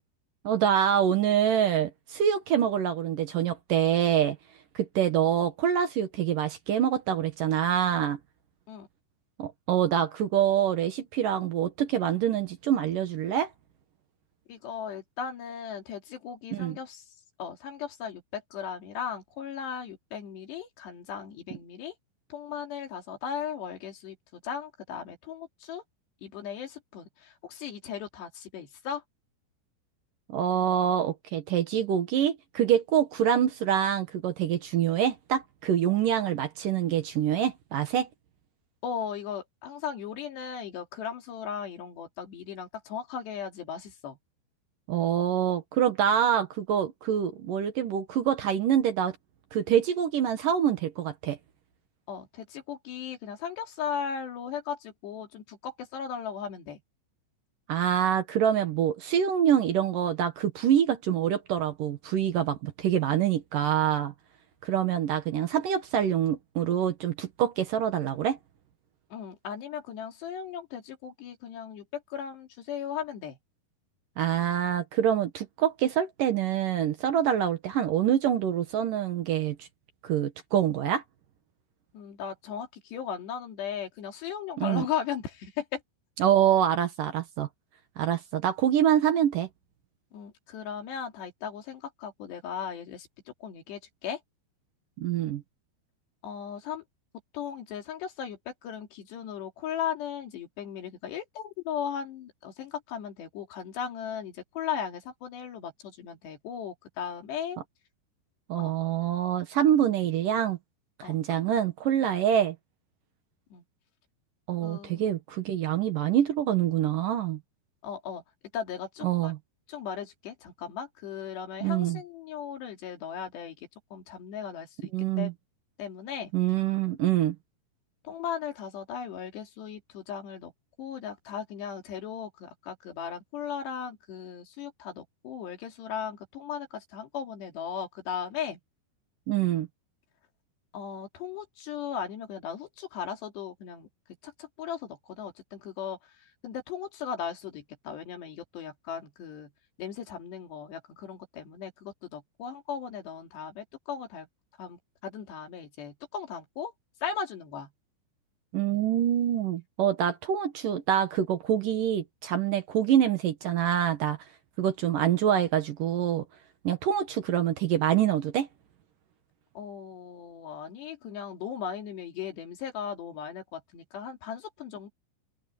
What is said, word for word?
어, 나 오늘 수육 해 먹으려고 그러는데, 저녁 때. 그때 너 콜라 수육 되게 맛있게 해 먹었다고 그랬잖아. 응. 어, 어, 나 그거 레시피랑 뭐 어떻게 만드는지 좀 알려줄래? 이거 일단은 돼지고기 응, 삼겹, 어, 삼겹살 육백 그램이랑 콜라 육백 밀리리터, 간장 이백 밀리리터, 통마늘 다섯 알, 월계수잎 두 장, 그 다음에 통후추 이분의 일 스푼. 혹시 이 재료 다 집에 있어? 어, 오케이. 돼지고기. 그게 꼭 구람수랑 그거 되게 중요해? 딱 그 용량을 맞추는 게 중요해? 맛에? 어, 이거 항상 요리는 이거 그람수랑 이런 거 딱 미리랑 딱 정확하게 해야지 맛있어. 어, 그럼 나 그거, 그, 뭐, 이렇게 뭐, 그거 다 있는데 나 그 돼지고기만 사오면 될 것 같아. 어, 돼지고기 그냥 삼겹살로 해가지고 좀 두껍게 썰어달라고 하면 돼. 아, 그러면 뭐 수육용 이런 거, 나 그 부위가 좀 어렵더라고. 부위가 막뭐 되게 많으니까. 그러면 나 그냥 삼겹살용으로 좀 두껍게 썰어달라고 그래? 응, 아니면 그냥 수육용 돼지고기 그냥 육백 그램 주세요 하면 돼. 아, 그러면 두껍게 썰 때는 썰어달라고 할 때 한 어느 정도로 써는 게 그 두꺼운 거야? 음, 나 정확히 기억 안 나는데 그냥 수육용 응. 달라고 하면 돼. 어, 알았어, 알았어. 알았어. 나 고기만 사면 돼. 음, 그러면 다 있다고 생각하고 내가 이 레시피 조금 얘기해 줄게. 음. 어, 삼, 보통 이제 삼겹살 육백 그램 기준으로 콜라는 이제 육백 밀리리터, 그러니까 일 대일로 한, 어, 생각하면 되고, 간장은 이제 콜라 양의 삼분의 일로 맞춰주면 되고, 그 다음에, 어, 어, 삼분의 일 양 어, 간장은 콜라에 음, 어, 그, 되게 그게 양이 많이 들어가는구나. 어, 어, 일단 내가 쭉, 말, 어, 쭉 말해줄게. 잠깐만. 그러면 음, 향신료를 이제 넣어야 돼. 이게 조금 잡내가 날 수 있기 때, 음, 때문에, 음, 음. 통마늘 다섯 알, 월계수잎 두 장을 넣고, 그냥 다 그냥 재료, 그 아까 그 말한 콜라랑 그 수육 다 넣고, 월계수랑 그 통마늘까지 다 한꺼번에 넣어. 그 다음에, 음. 어, 통후추 아니면 그냥 난 후추 갈아서도 그냥 그 착착 뿌려서 넣거든. 어쨌든 그거, 근데 통후추가 나을 수도 있겠다. 왜냐면 이것도 약간 그 냄새 잡는 거, 약간 그런 것 때문에 그것도 넣고 한꺼번에 넣은 다음에 뚜껑을 달, 담, 닫은 다음에 이제 뚜껑 담고 삶아주는 거야. 음, 어, 나 통후추, 나 그거 고기, 잡내 고기 냄새 있잖아. 나 그거 좀 안 좋아해가지고, 그냥 통후추 그러면 되게 많이 넣어도 돼? 어, 아니, 그냥 너무 많이 넣으면 이게 냄새가 너무 많이 날 것 같으니까 한 반 스푼 정도?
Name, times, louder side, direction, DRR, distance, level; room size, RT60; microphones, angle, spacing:
voice 1, 0.4-4.4 4.8-8.2 9.4-13.5 16.5-16.7 30.3-38.1 44.9-49.2 49.5-51.4 57.7-64.1 64.6-68.4 74.2-79.7 80.0-81.0 84.6-84.9 86.2-87.5 88.0-89.5 95.0-95.4 108.5-110.6 111.0-112.6 114.5-117.4 119.0-119.4 121.6-122.0 124.9-125.3 126.3-127.4 139.3-139.7 158.5-164.2 164.6-166.2 166.6-168.5, right 10 dB, 65° right, 2.5 m, -25 dB
voice 2, 14.5-17.1 17.4-21.9 22.3-25.8 26.2-29.0 38.8-44.2 52.1-56.8 69.1-73.4 81.9-85.8 90.1-93.1 93.4-94.2 96.2-96.8 97.3-107.6 108.6-108.7 111.0-111.4 113.5-113.6 114.6-115.1 117.8-118.2 118.5-119.3 119.7-124.9 125.2-125.3 125.8-126.3 128.0-130.5 130.8-138.6 140.7-143.9 144.2-149.5 149.8-154.3 154.6-156.7 157.0-157.7 158.7-158.8 169.5-174.9, left 8 dB, 75° left, 4.9 m, -37 dB
open air
omnidirectional pair, 5.0 m